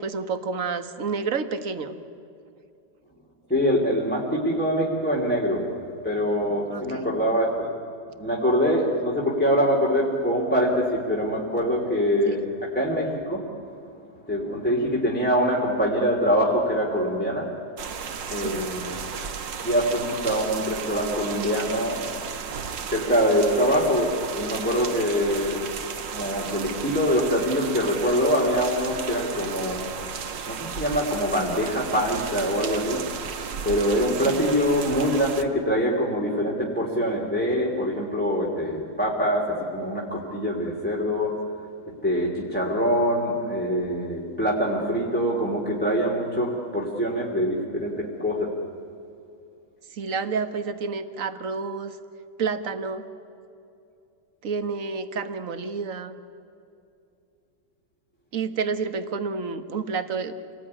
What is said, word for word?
pues un poco más negro y pequeño. Sí, el, el más típico de México es negro, pero okay. sí me acordaba, me acordé, no sé por qué ahora me acordé con un paréntesis, pero me acuerdo que sí. acá en México, te, te dije que tenía una compañera de trabajo que era colombiana, eh, y fuimos a un restaurante colombiano cerca del trabajo, y me acuerdo que como el estilo de los platillos que recuerdo había unos que eran como, no sé si se llama como bandeja paisa o algo así, pero era un platillo muy grande que traía como diferentes porciones de, por ejemplo, este, papas, así como unas costillas de cerdo, este, chicharrón, eh, plátano frito, como que traía muchas porciones de diferentes cosas. Sí, la bandeja paisa tiene arroz, plátano, tiene carne molida y te lo sirven con un, un plato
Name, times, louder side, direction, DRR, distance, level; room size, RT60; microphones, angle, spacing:
voice 1, 0.0-1.9 6.7-7.1 12.3-12.4 18.4-18.6 34.2-34.4 49.9-52.0 52.4-53.0 54.4-56.1 58.3-60.3, right 5 dB, 45° right, 10 dB, 1.6 m, -29 dB
voice 2, 3.5-5.7 6.0-7.6 8.2-13.4 14.3-17.5 18.3-19.2 19.6-22.1 22.9-25.6 26.1-29.8 30.5-33.0 33.6-41.3 42.0-48.5, equal, 5° left, -4 dB, 3.1 m, -24 dB
sound 1, 17.8-35.4, right 6 dB, 65° right, 2.0 m, -34 dB
28.5 x 19.5 x 9.8 m, 2.6 s
omnidirectional pair, 2.1 m